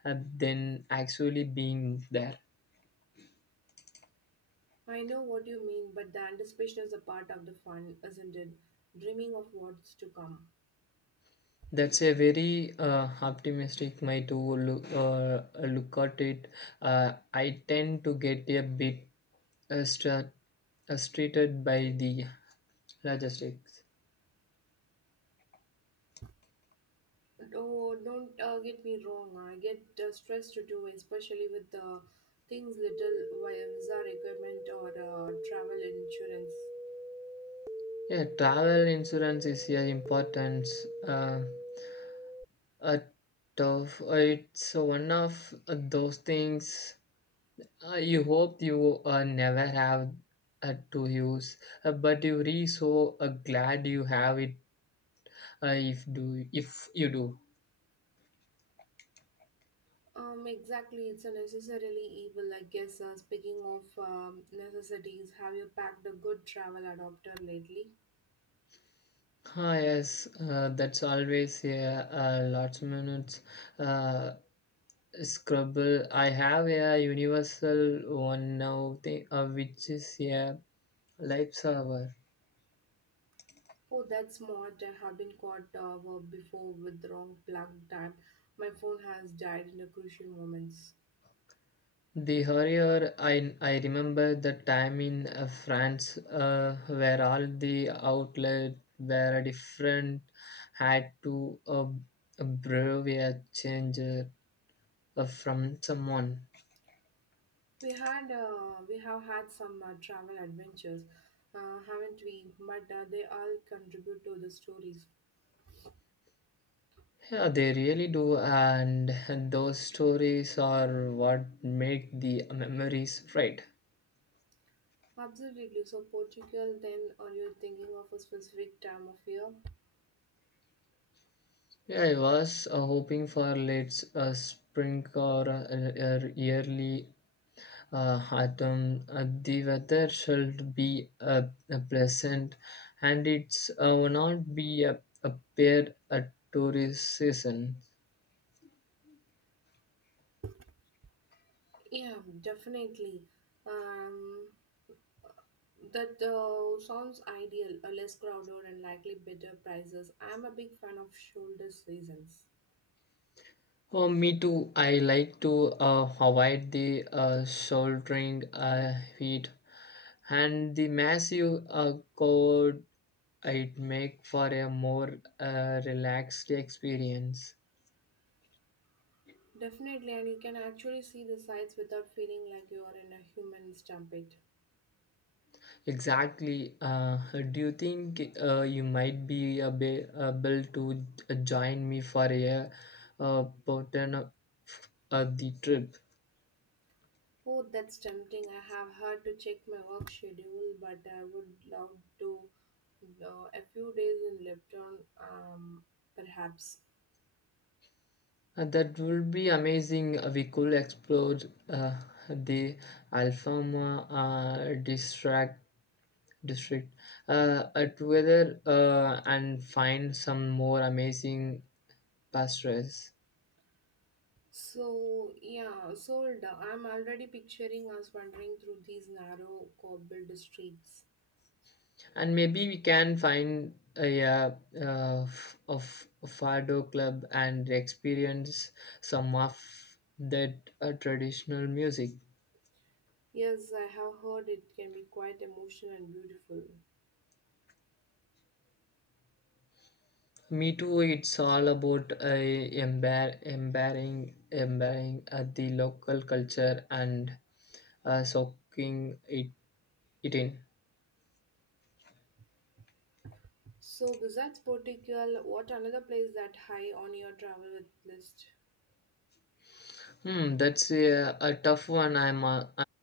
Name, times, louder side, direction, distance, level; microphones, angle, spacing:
voice 1, 0.0-2.4 11.7-19.0 19.7-20.3 20.9-22.4 23.0-23.6 38.1-42.1 42.8-43.1 43.6-46.9 47.6-50.2 50.6-54.6 55.3-57.4 69.4-74.4 75.1-80.6 81.2-82.1 92.1-102.0 102.4-104.3 105.2-106.4 117.2-123.7 131.9-137.1 137.6-147.8 163.9-172.8 173.4-177.5 185.6-194.3 194.7-195.9 208.6-215.6 216.4-221.6 222.3-223.1 232.0-239.9 240.2-242.2 250.5-257.4 258.0-259.5 260.2-260.6 269.7-272.8, left 4 dB, 20° left, 1.5 m, -30 dB
voice 2, 4.9-10.5 26.2-26.3 27.4-32.2 32.5-36.6 60.1-68.0 83.9-90.9 107.8-115.1 115.7-115.9 125.2-129.7 150.4-150.7 151.9-153.3 153.7-154.6 154.9-155.3 155.8-162.4 179.5-184.4 197.5-202.5 203.0-205.8 206.2-206.8 224.5-231.0 243.3-246.8 263.2-268.5, right 5 dB, 35° right, 4.5 m, -40 dB
sound 1, 32.9-42.4, right 1 dB, 5° right, 5.0 m, -42 dB
supercardioid pair, 65°, 44 cm